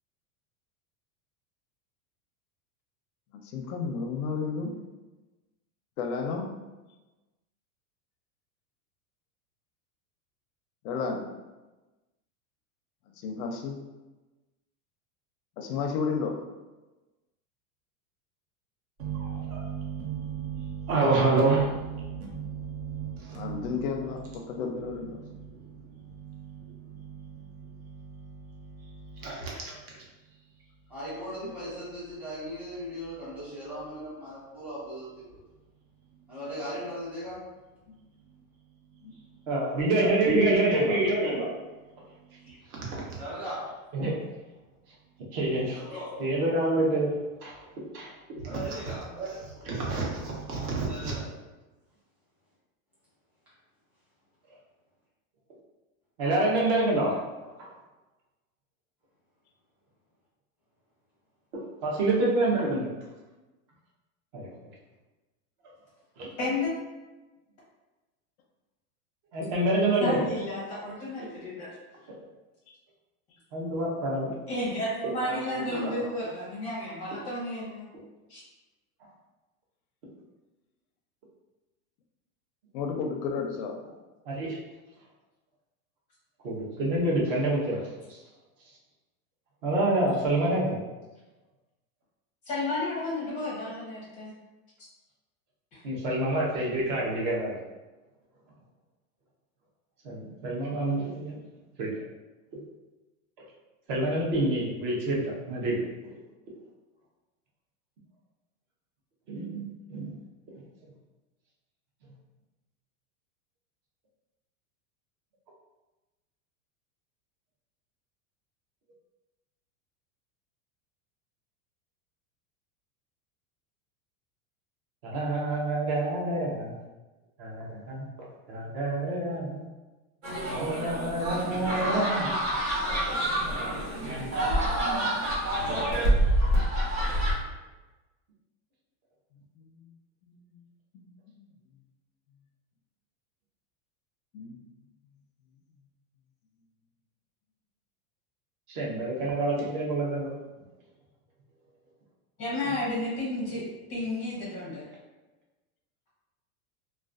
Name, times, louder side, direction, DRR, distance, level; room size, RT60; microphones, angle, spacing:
voice 1, 3.3-4.7 6.0-6.5 10.8-11.3 13.2-13.8 15.6-16.4 23.3-25.2 37.9-38.0 39.0-39.1 72.7-72.8 82.7-83.8 134.8-135.5 135.7-135.9 139.6-140.0 140.2-140.6 140.9-141.5 144.3-144.6, left 5 dB, 90° left, 2 dB, 0.5 m, -33 dB
voice 2, 19.0-23.8 25.2-29.8 40.0-41.5 42.7-43.0 47.9-51.1, right 3 dB, 85° right, -4 dB, 1.0 m, -30 dB
voice 3, 30.9-35.4 36.3-37.4 42.4-42.6 43.2-43.7 45.7-46.2 48.4-49.1 50.5-51.3 75.2-76.1, equal, 5° right, -12 dB, 0.9 m, -38 dB
voice 4, 39.5-41.0 43.9-44.2 45.3-45.8 46.2-47.1 47.4-47.6 49.6-49.7 56.2-57.7 61.8-62.9 64.3-64.5 66.2-66.3 69.3-70.2 71.2-71.3 73.5-74.4 84.3-84.6 86.4-87.8 89.6-90.8 95.8-97.6 100.0-101.4 101.8-101.9 103.9-105.8 109.3-110.1 125.0-126.8 127.4-128.1 128.5-129.6 130.5-132.3 148.7-150.3, right 2 dB, 30° right, -3 dB, 0.5 m, -27 dB
voice 5, 66.4-66.7 70.0-71.7 74.5-77.9 78.3-78.4 92.5-94.3 95.7-95.8 152.4-154.8, left 1 dB, 20° left, -7 dB, 0.5 m, -32 dB
sound 1, 130.2-137.3, right 1 dB, 60° right, 1.0 m, -27 dB
2.3 x 2.2 x 2.4 m, 1.1 s
supercardioid pair, 165°, 43 cm